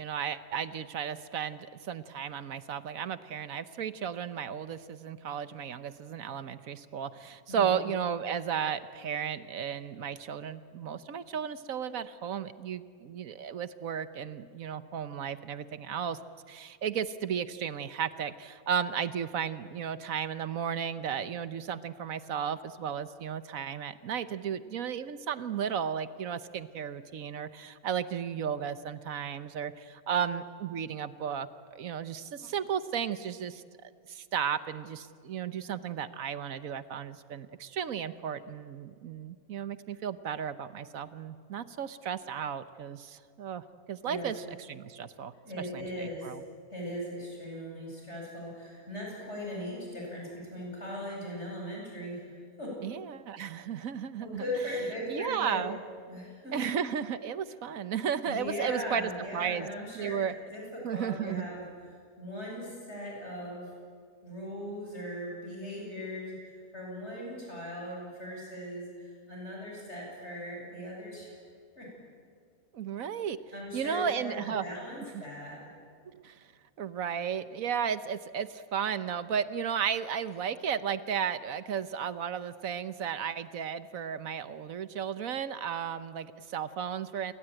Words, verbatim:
You know, I, I do try to spend some time on myself. Like, I'm a parent. I have three children. My oldest is in college. My youngest is in elementary school. So, you know, as a parent and my children, most of my children still live at home. You, you with work and, you know, home life and everything else, it gets to be extremely hectic. Um, I do find, you know, time in the morning to, you know, do something for myself, as well as, you know, time at night to do, you know, even something little, like, you know, a skincare routine, or I like to do yoga sometimes, or um, reading a book, you know, just simple things, just, just stop and just, you know, do something that I want to do. I found it's been extremely important, and, you know, makes me feel better about myself and not so stressed out, because oh, because life is extremely stressful, It especially in today's is. world. It is extremely stressful, and that's quite an age difference between college and elementary. Yeah. Well, good for good for Yeah. you. It was fun. It was it was quite a Yeah, yeah, surprise. and I'm They sure were it's difficult if you have one set of rules or behaviors for one child versus another set for the other children. Right. I'm You sure know, they and have to balance that. right. Yeah, it's it's it's fun though. But you know, I I like it like that, because a lot of the things that I did for my older children, um, like cell phones, for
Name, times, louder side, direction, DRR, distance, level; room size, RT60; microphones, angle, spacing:
voice 1, 0.0-16.2 16.5-33.6 34.1-46.4 52.8-54.4 55.1-55.8 56.5-59.7 59.9-60.3 60.8-61.5 72.7-73.4 73.7-74.6 75.1-75.2 76.1-76.5 76.8-87.3, right 8 dB, 70° right, 13 dB, 1.3 m, -34 dB
voice 2, 7.5-7.9 44.0-44.3 45.4-46.3 46.7-52.3 52.6-52.7 54.2-55.7 56.1-56.6 58.2-61.6 62.2-63.7 64.2-71.3 71.8-71.9 73.5-75.7, equal, 50° left, -3 dB, 8.4 m, -39 dB
28.5 x 22.5 x 9.0 m, 2.1 s
omnidirectional pair, 1.5 m